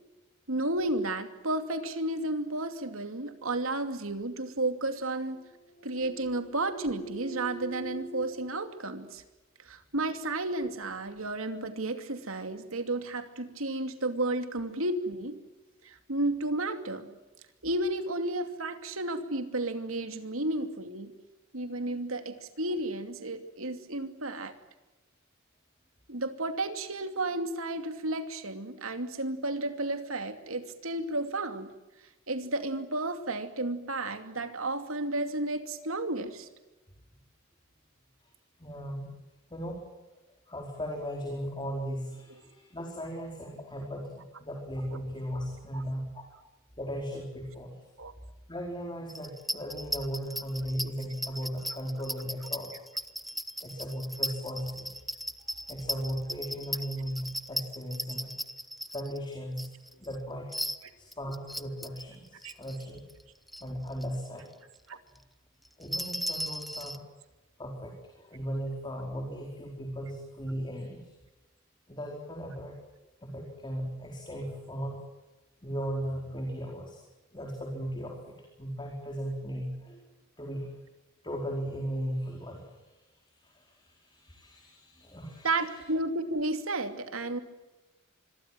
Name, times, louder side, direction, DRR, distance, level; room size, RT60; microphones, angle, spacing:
voice 1, 0.5-5.4 5.8-9.2 9.6-15.4 15.8-17.1 17.6-21.1 21.5-24.5 26.1-31.7 32.3-36.5 45.7-45.8 48.0-48.1 62.4-62.5 64.9-65.0 85.4-87.4, right 2 dB, 85° right, 8 dB, 2.7 m, -32 dB
sound 1, 4.5-8.5, right 3 dB, 85° left, 7.8 m, -44 dB
voice 2, 38.6-39.1 39.5-39.8 40.5-46.2 46.8-47.8 48.5-52.7 53.6-54.9 55.4-58.3 58.9-59.7 60.0-60.5 61.0-63.0 63.6-64.5 65.8-67.0 67.6-71.1 71.9-72.8 73.2-75.0 75.6-77.0 77.3-80.0 80.4-80.7 81.2-82.9 83.3-85.8, equal, 20° left, 1 dB, 4.7 m, -37 dB
sound 2, 49.1-60.1 60.5-62.0 62.4-63.2 63.5-63.6 63.9-64.3 64.5-64.6 65.6-67.0, equal, ahead, 0.9 m, -36 dB
26.0 x 22.5 x 7.7 m, 1.1 s
head